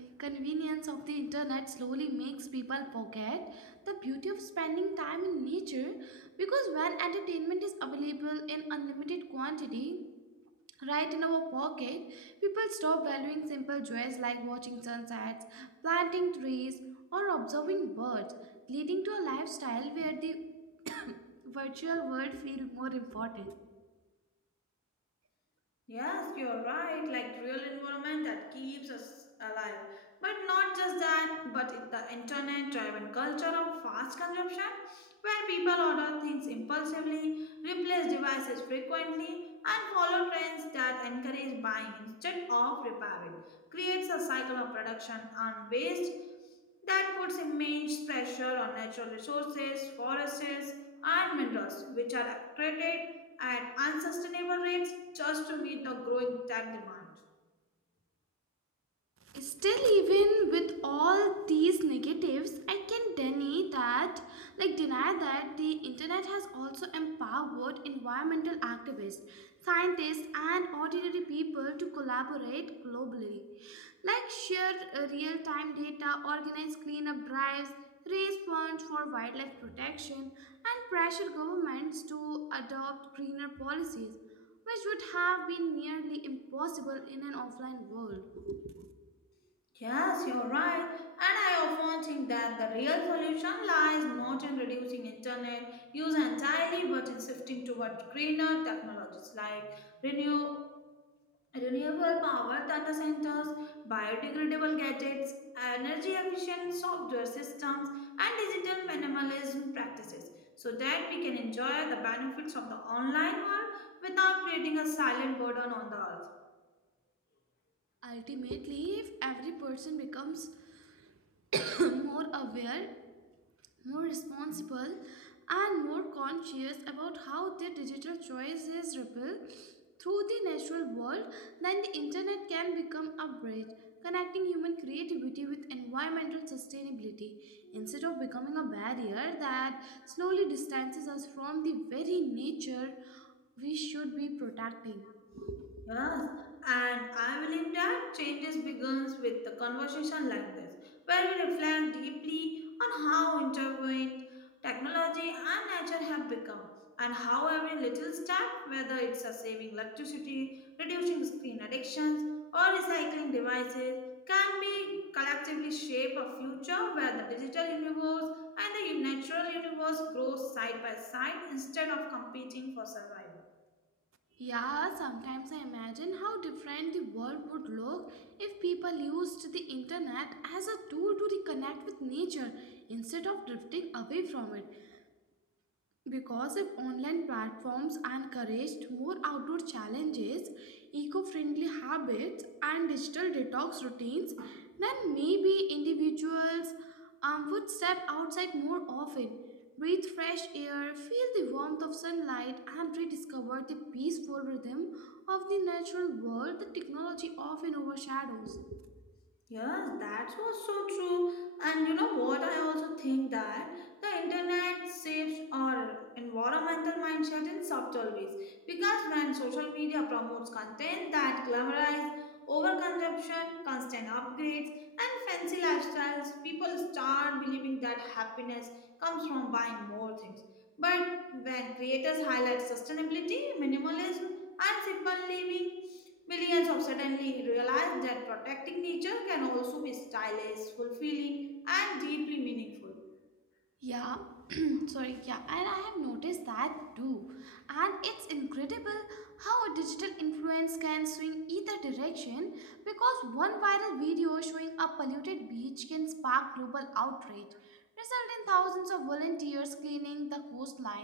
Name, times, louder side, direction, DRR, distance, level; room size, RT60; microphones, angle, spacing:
voice 1, 0.0-10.0 10.8-16.8 17.1-18.3 18.7-20.4 20.9-21.2 21.4-23.5 59.3-77.7 78.1-84.1 84.7-88.9 118.0-120.5 121.5-122.9 123.8-129.7 130.0-133.7 134.0-143.3 143.6-145.1 145.3-145.7 146.0-146.1 174.4-184.6 186.1-192.3 192.6-199.3 199.8-208.8 243.8-257.5 258.0-261.0, right 3 dB, 70° right, 10 dB, 0.8 m, -35 dB
voice 2, 25.9-29.1 29.4-43.4 43.7-46.2 46.8-50.7 51.0-53.1 53.4-57.1 89.8-100.6 101.5-110.2 110.6-116.2 124.5-124.6 137.6-138.0 145.9-150.7 151.1-154.2 154.6-156.7 157.0-164.0 164.3-173.4 209.5-228.7 229.0-230.3 230.8-236.0 236.3-242.9, left 3 dB, 45° left, 4 dB, 1.5 m, -34 dB
10.5 x 10.5 x 6.4 m, 1.3 s
head